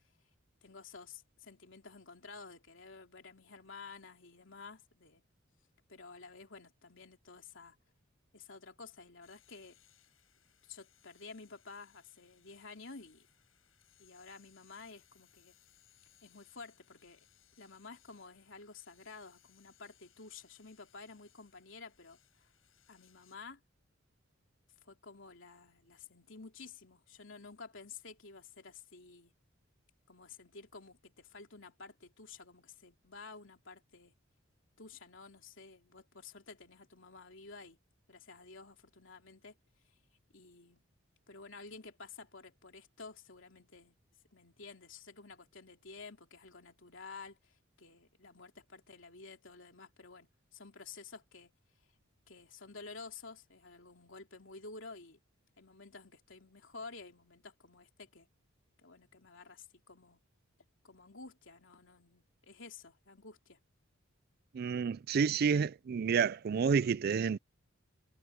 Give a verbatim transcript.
tengo esos sentimientos encontrados de querer ver a mis hermanas y demás, de, pero a la vez, bueno, también de toda esa, esa otra cosa. Y la verdad es que yo perdí a mi papá hace diez años y, y ahora mi mamá es como que es muy fuerte, porque la mamá es como es algo sagrado, es como una parte tuya. Yo, mi papá era muy compañera, pero a mi mamá fue como la, la sentí muchísimo. Yo no nunca pensé que iba a ser así, como sentir como que te falta una parte tuya, como que se va una parte tuya, ¿no? No sé, vos por suerte tenés a tu mamá viva y gracias a Dios, afortunadamente. Y pero bueno, alguien que pasa por, por esto seguramente me entiende. Yo sé que es una cuestión de tiempo, que es algo natural, que la muerte es parte de la vida y todo lo demás, pero bueno, son procesos que, que son dolorosos, es algo, un golpe muy duro, y hay momentos en que estoy mejor y hay momentos como este que que bueno, que me agarra así como como angustia, no, no, es eso, la angustia. Mm, sí, sí, mira, como vos dijiste, es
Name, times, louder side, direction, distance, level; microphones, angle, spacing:
voice 1, 0.6-5.2 5.9-7.8 8.3-9.8 10.6-13.3 14.0-15.6 16.2-17.3 17.6-22.5 22.9-23.6 24.8-29.3 30.1-34.1 34.8-37.8 38.1-39.6 40.3-40.8 41.3-44.0 44.3-51.5 52.3-55.2 55.6-58.3 58.8-60.2 60.8-63.6, left 4 dB, 65° left, 3.5 m, -52 dB
sound 1, 9.2-23.4, left 12 dB, 90° left, 7.6 m, -68 dB
voice 2, 64.5-67.4, right 6 dB, 50° right, 0.3 m, -29 dB
head